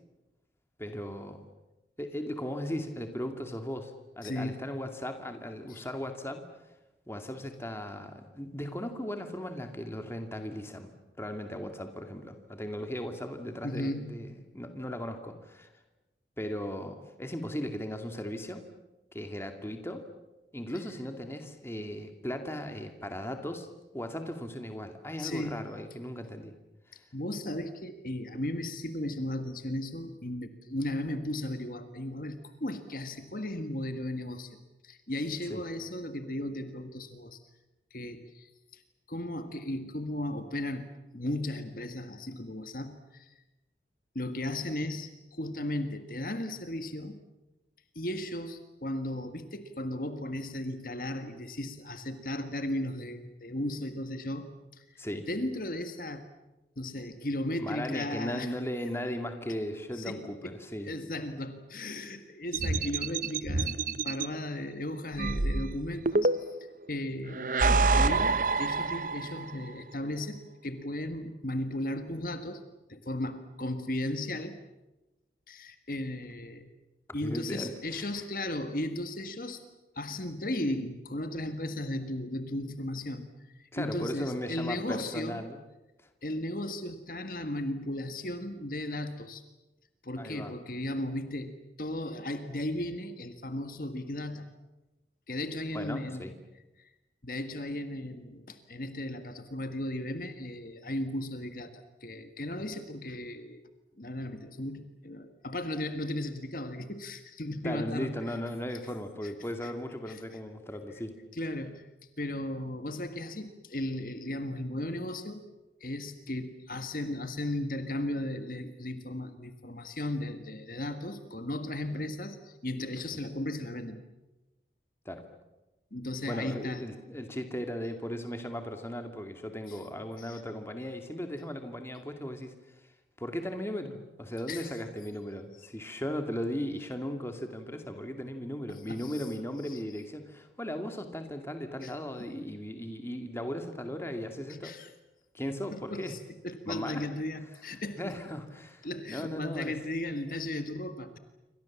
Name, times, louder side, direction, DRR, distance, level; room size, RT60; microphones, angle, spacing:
voice 1, 0.8-1.4 2.0-6.4 7.1-15.7 16.4-18.6 19.1-20.1 20.5-23.7 23.9-26.6 35.5-35.6 55.0-55.3 57.6-60.9 77.2-78.1 83.7-85.6 90.2-90.6 95.7-96.3 107.6-111.1 125.1-125.2 126.3-132.5 133.2-144.8 145.3-146.1 146.7-147.0 148.0-149.7, equal, 15° left, 6 dB, 2.3 m, -37 dB
voice 2, 4.2-4.7 5.7-5.8 13.6-14.2 25.2-25.6 27.1-34.6 34.8-37.4 37.9-38.8 39.1-43.3 44.2-47.2 48.0-55.0 55.3-56.3 56.8-58.6 59.9-60.6 60.8-66.6 66.9-67.5 67.9-72.6 72.9-74.6 75.5-76.7 77.1-79.6 80.0-85.4 86.2-89.4 90.0-94.5 95.3-96.3 96.8-96.9 97.2-103.6 104.0-108.3 108.7-108.8 109.2-109.3 109.6-109.7 110.1-110.2 111.3-111.9 112.2-115.4 115.8-124.0 125.9-126.9 129.7-129.8 130.2-130.4 134.5-134.8 138.7-139.3 139.6-139.8 141.8-141.9 144.6-144.9 145.7-148.1 148.8-151.2, left 1 dB, 50° left, 9 dB, 1.7 m, -36 dB
Bad Choice, 62.5-64.3 65.2-66.7 67.3-69.5, right 3 dB, 50° right, 0.8 m, -27 dB
28.5 x 25.0 x 7.3 m, 1.0 s
head